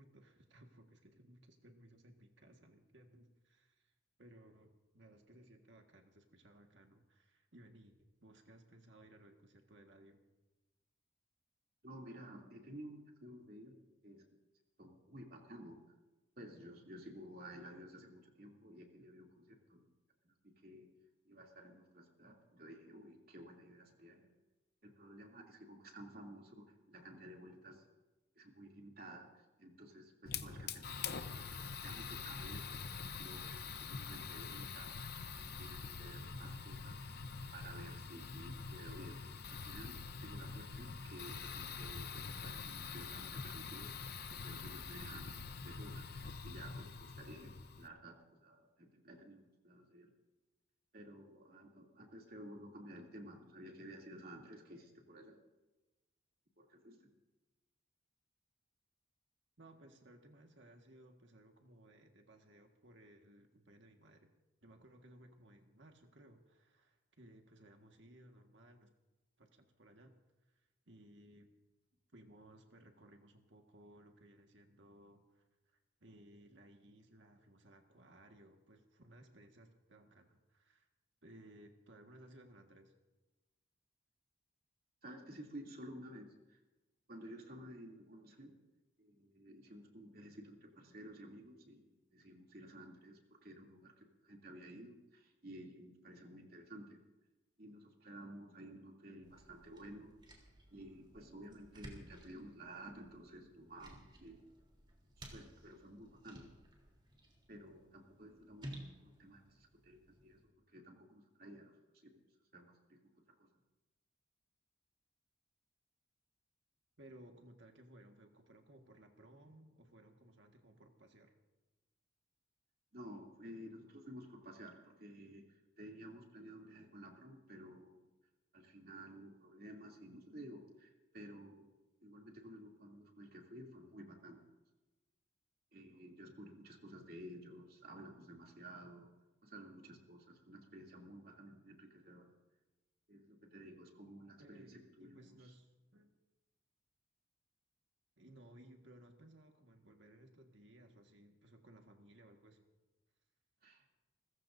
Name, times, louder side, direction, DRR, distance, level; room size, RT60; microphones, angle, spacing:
voice 1, 0.0-3.9 4.2-10.2 59.6-64.3 64.6-68.9 69.4-70.2 70.5-71.5 72.1-80.9 81.2-82.9 117.0-121.4 144.4-146.1 148.2-152.7, right 1 dB, 70° right, 3 dB, 1.7 m, -61 dB
voice 2, 11.8-13.8 14.0-14.2 14.8-15.8 16.4-19.9 20.2-20.9 21.2-24.3 24.8-27.8 28.4-32.9 33.2-35.0 35.4-37.0 37.5-39.2 39.5-44.0 44.3-50.1 50.9-55.4 56.6-57.1 85.0-86.6 87.1-88.6 89.0-91.8 92.1-97.0 97.6-100.2 100.7-104.5 105.3-106.5 107.5-110.4 110.7-112.2 112.5-113.1 113.4-113.5 122.9-128.1 128.5-131.7 132.0-134.5 135.7-139.1 139.4-142.3 143.1-144.7 145.0-145.5 153.6-153.8, right 1 dB, 50° right, 0 dB, 2.9 m, -53 dB
Fire, 30.3-47.9, left 5 dB, 50° left, 0.8 m, -45 dB
sound 1, 99.2-110.4, right 1 dB, 25° right, 3.5 m, -56 dB
29.5 x 15.0 x 2.7 m, 1.1 s
head